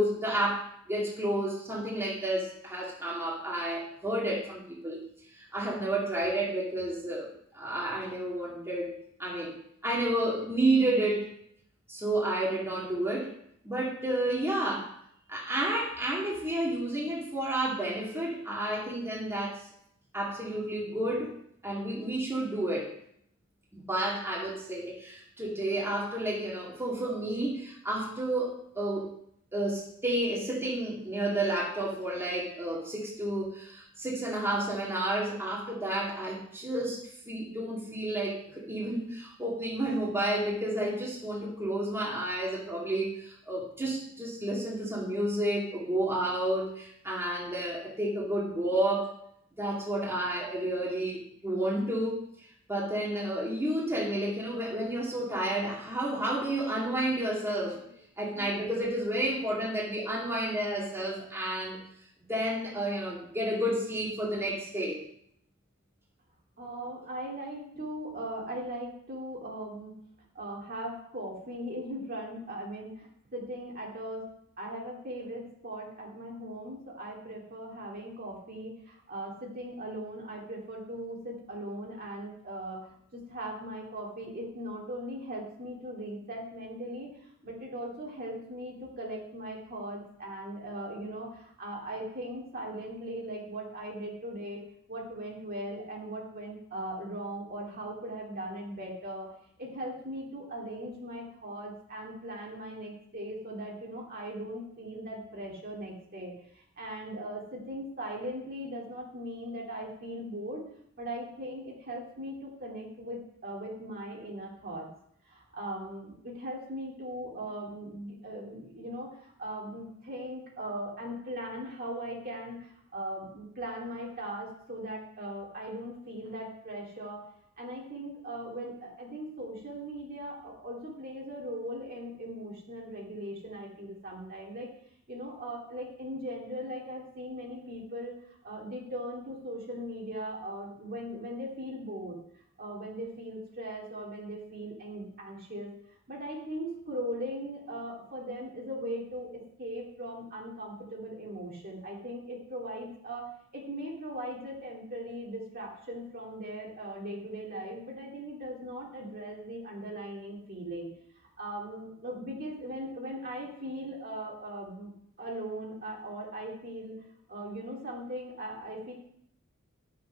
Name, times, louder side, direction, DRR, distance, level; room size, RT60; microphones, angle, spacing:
voice 1, 0.0-5.0 5.4-7.3 7.5-9.6 9.8-11.3 11.9-13.3 13.6-14.9 15.3-19.7 20.1-21.3 21.6-22.9 23.7-29.1 29.5-49.1 49.6-52.1 52.7-57.8 58.2-61.8 62.3-65.0, right 1 dB, 10° right, -4 dB, 2.1 m, -31 dB
voice 2, 66.6-69.9 70.3-74.3 74.6-83.0 83.3-87.1 87.4-94.6 94.9-99.3 99.6-110.6 111.0-114.9 115.3-127.3 127.6-134.7 135.1-138.2 138.4-142.2 142.6-145.7 146.1-160.9 161.4-164.9 165.2-167.0 167.3-168.9, right 1 dB, 45° right, -2 dB, 2.3 m, -39 dB
10.5 x 6.6 x 5.5 m, 0.70 s
head